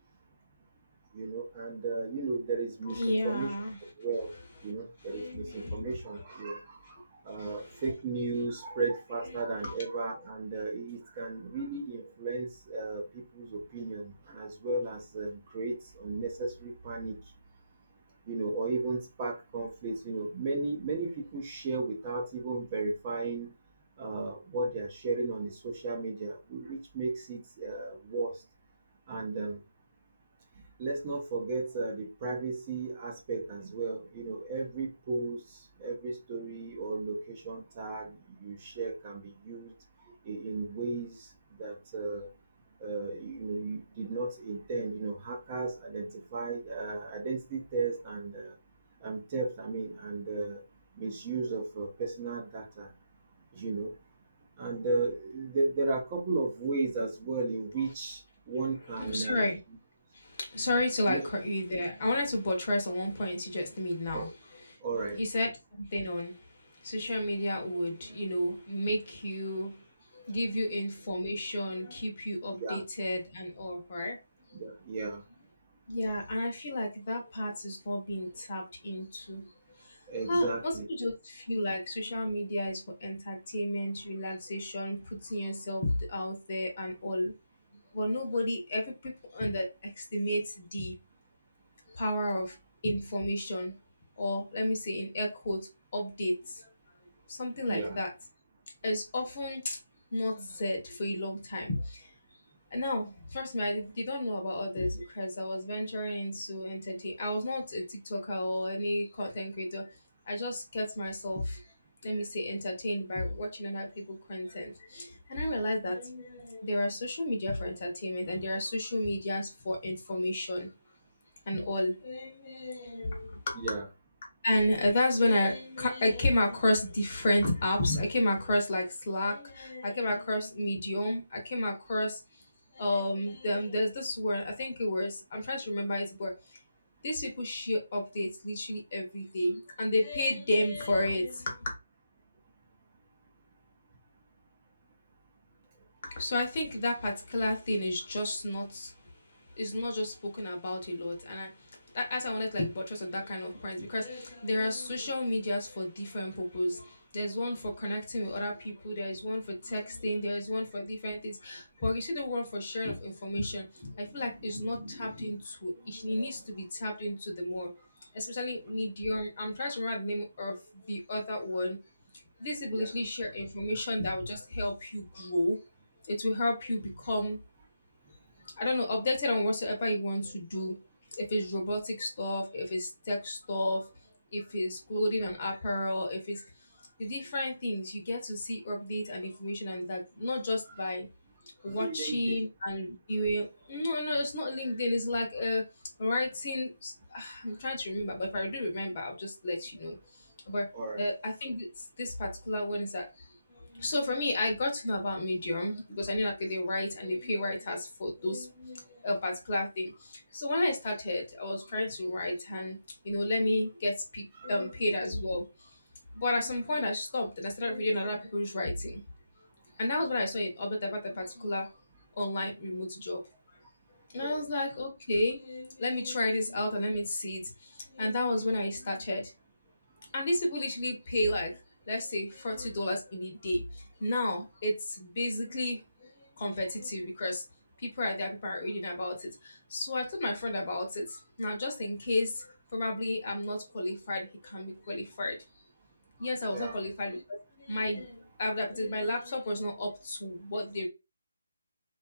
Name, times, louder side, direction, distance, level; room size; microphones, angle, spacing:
voice 1, 1.1-3.5 4.0-4.3 4.6-17.2 18.3-23.5 24.0-28.4 29.1-29.6 30.8-35.4 35.8-39.7 40.3-41.2 41.6-42.3 42.8-48.5 49.0-50.6 51.0-52.9 53.5-53.9 54.6-58.2 58.5-59.5 61.1-61.3 64.1-64.3 64.8-65.2 72.6-72.8 74.5-75.2 80.1-80.8 97.7-98.0 123.6-123.9 166.2-166.3 172.7-172.9 191.7-192.4 200.7-201.0 214.4-214.5 224.2-224.4 246.5-246.8, right 3 dB, 30° right, 0.6 m, -34 dB
voice 2, 2.9-3.8 5.1-5.9 7.4-7.5 9.3-9.7 59.0-59.6 60.1-64.3 65.1-66.4 66.8-69.8 70.1-74.2 74.5-74.6 75.9-79.5 79.8-80.0 80.3-87.3 87.9-90.9 91.9-92.6 92.8-93.8 94.2-96.7 97.3-98.1 98.8-99.8 100.1-102.1 102.7-109.9 110.3-111.6 112.0-120.7 121.5-123.6 124.4-132.2 132.7-136.3 137.0-141.7 146.0-148.9 149.6-167.7 168.1-171.8 172.4-175.6 176.1-177.4 178.6-180.8 181.2-183.9 184.3-186.4 187.0-191.1 191.4-195.6 196.0-212.8 213.0-215.8 216.1-219.0 219.8-221.7 222.2-223.2 224.1-229.3 230.1-231.6 231.9-237.4 237.8-245.4 246.2-247.2 247.6-250.9, left 1 dB, 40° left, 0.8 m, -32 dB
2.5 x 2.4 x 2.2 m
figure-of-eight pair, 160°, 0 cm